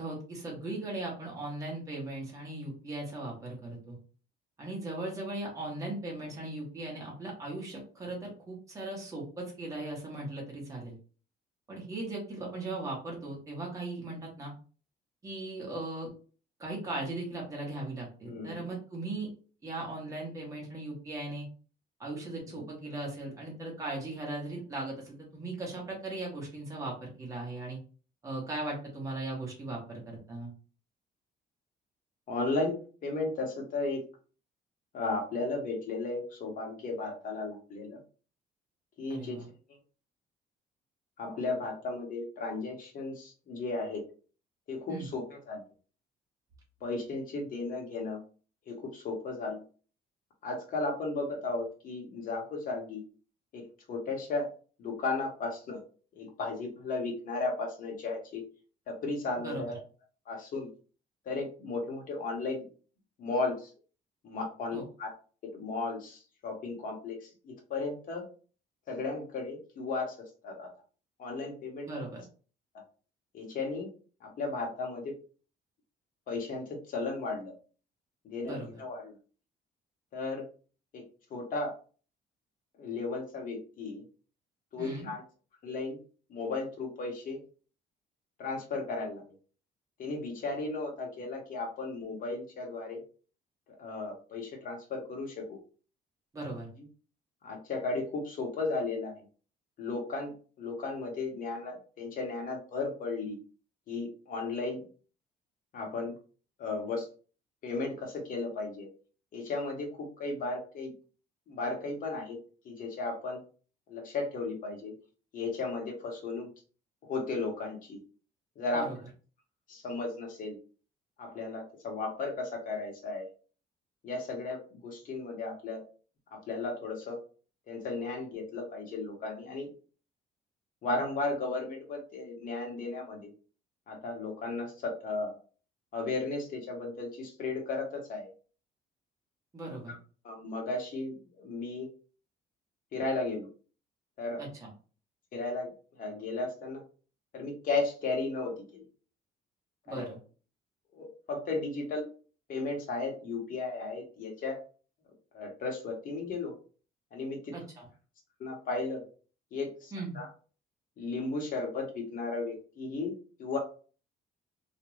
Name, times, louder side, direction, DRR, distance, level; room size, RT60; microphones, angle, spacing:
voice 1, 0.0-4.0 4.6-10.9 11.7-14.5 15.2-16.1 16.6-19.3 19.6-21.4 22.0-27.8 28.2-30.5 39.1-39.5 44.9-45.1 59.4-59.8 64.7-64.9 71.8-72.2 78.4-78.7 84.8-85.1 96.3-96.7 118.7-119.0 139.5-139.9 144.4-144.7 149.9-150.2 157.5-157.8 159.9-160.2, right 2 dB, 15° right, -3 dB, 0.9 m, -38 dB
voice 2, 18.2-18.7 22.5-22.6 32.3-34.0 34.9-38.0 39.0-39.4 41.2-44.0 44.7-45.6 46.8-48.2 48.7-49.6 50.4-53.0 53.5-54.5 54.8-55.8 56.2-58.4 58.9-59.7 60.3-60.7 61.3-62.7 63.2-63.7 64.2-65.1 65.4-68.2 68.9-70.1 70.4-70.7 71.2-71.9 73.3-73.9 74.2-75.1 76.3-77.5 78.2-79.1 80.1-80.5 80.9-81.0 81.3-81.8 82.8-84.0 84.7-85.2 85.6-86.0 86.3-87.4 88.4-89.2 90.0-93.0 93.8-95.6 97.4-99.2 99.8-103.4 103.9-104.8 105.7-106.1 106.6-107.1 107.6-108.9 109.3-109.9 110.2-110.9 111.5-112.4 112.6-113.4 113.9-114.9 115.3-116.5 117.0-118.0 118.6-118.8 119.7-120.6 121.2-123.3 124.0-125.8 126.3-127.2 127.7-129.7 130.8-133.3 133.9-135.3 135.9-138.3 140.2-141.9 142.9-143.5 144.2-144.4 145.3-146.8 147.3-148.9 149.9-150.0 150.9-152.1 152.5-154.6 155.3-156.5 157.1-157.5 158.4-159.0 159.5-160.3 161.0-163.1 163.4-163.6, left 3 dB, 50° left, 1 dB, 0.9 m, -35 dB
2.4 x 2.1 x 3.0 m, 0.38 s
cardioid pair, 160°, 18 cm